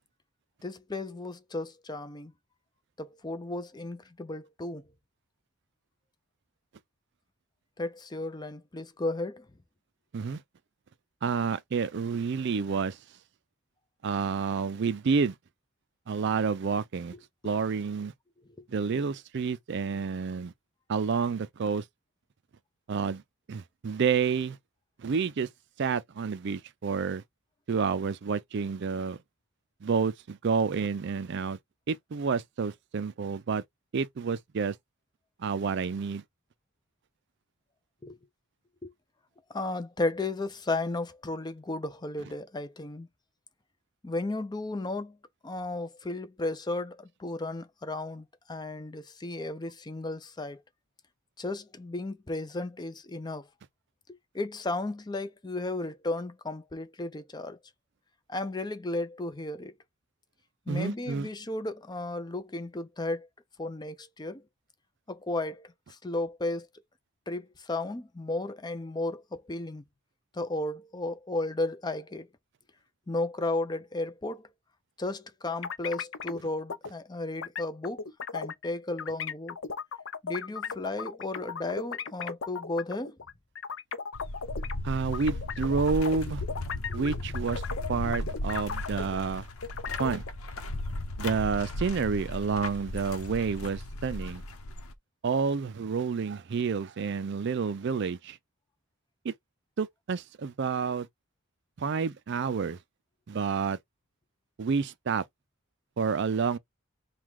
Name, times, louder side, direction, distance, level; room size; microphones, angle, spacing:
voice 1, 0.6-2.3 3.0-4.8 7.8-9.5 38.0-38.2 38.8-38.9 39.5-43.1 44.0-45.2 45.4-50.6 51.4-53.5 54.3-57.6 58.3-59.7 60.7-63.3 63.6-64.4 65.1-66.7 67.3-69.8 70.3-72.3 73.1-74.5 75.0-78.0 78.3-79.6 80.2-83.2 86.9-87.1, left 2 dB, 20° left, 0.5 m, -34 dB
voice 2, 11.2-13.0 14.0-15.4 16.1-17.1 17.4-18.1 18.7-20.5 20.9-21.8 22.9-23.2 23.5-24.6 25.0-25.5 25.8-27.2 27.7-29.2 29.8-31.6 31.9-33.6 33.9-34.8 35.4-36.2 60.7-61.3 84.8-86.4 86.9-87.6 87.9-89.5 90.0-90.2 91.2-94.4 95.2-98.4 99.2-99.3 99.8-101.1 101.8-102.8 103.3-103.8 104.6-105.2 106.0-106.6, right 5 dB, 55° right, 0.4 m, -29 dB
sound 1, 75.6-76.4 76.7-76.9 77.4-78.7 79.0-84.8 85.1-89.3 89.6-90.3, left 6 dB, 60° left, 0.6 m, -37 dB
sound 2, 84.1-94.9, left 1 dB, 85° left, 0.9 m, -36 dB
3.7 x 2.3 x 4.5 m
head